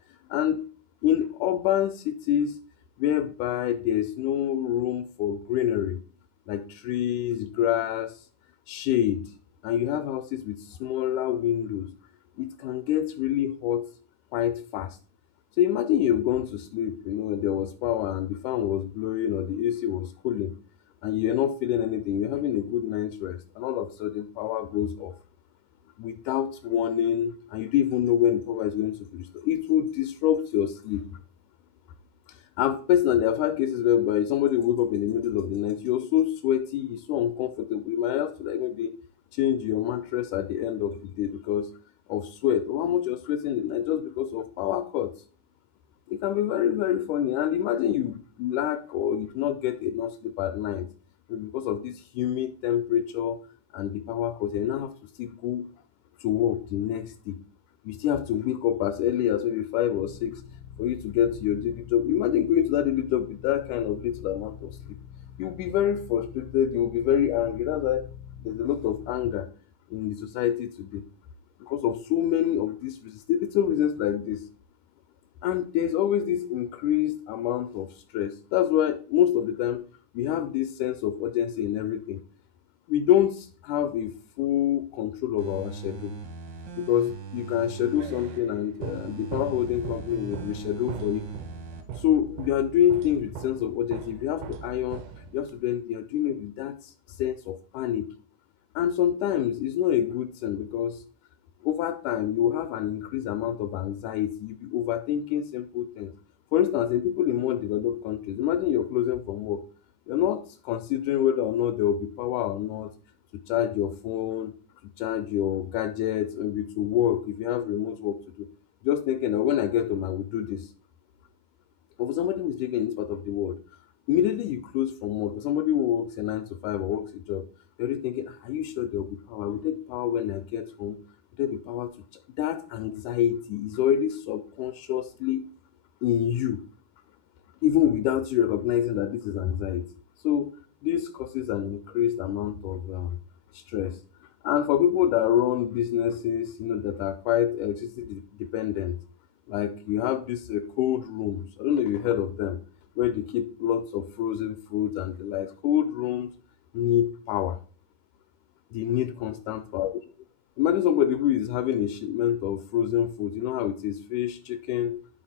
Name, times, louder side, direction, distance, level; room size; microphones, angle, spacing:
voice 1, 0.3-0.6 1.0-2.6 3.0-6.0 6.5-8.3 8.7-9.3 9.6-11.9 12.4-13.9 14.3-15.0 15.6-20.5 21.0-25.1 26.0-31.0 32.3-39.0 39.3-41.7 42.1-45.1 46.1-50.9 51.3-53.4 53.7-54.9 55.2-55.7 56.2-57.4 57.9-60.4 60.8-65.0 65.4-68.1 68.4-69.5 69.9-71.0 71.6-74.5 75.4-79.9 80.1-82.2 82.9-86.2 86.8-91.3 92.0-95.0 95.3-98.1 98.8-101.0 101.6-106.1 106.5-109.6 110.1-112.9 113.5-114.5 115.0-118.5 118.8-120.7 122.0-123.6 124.1-127.5 127.8-131.0 131.4-131.9 132.4-135.5 136.0-136.6 137.6-139.9 140.2-140.5 140.8-143.2 143.5-149.0 149.5-152.6 153.0-156.3 156.7-157.6 158.7-159.9 160.6-165.0, left 11 dB, 85° left, 2.0 m, -27 dB
sound 1, 59.9-69.3, left 8 dB, 70° left, 1.2 m, -44 dB
sound 2, 85.4-88.4 88.8-91.8 92.2-92.3, right 5 dB, 70° right, 1.1 m, -40 dB
sound 3, 87.5-95.7, right 8 dB, 85° right, 2.3 m, -40 dB
11.0 x 4.0 x 4.2 m
omnidirectional pair, 3.5 m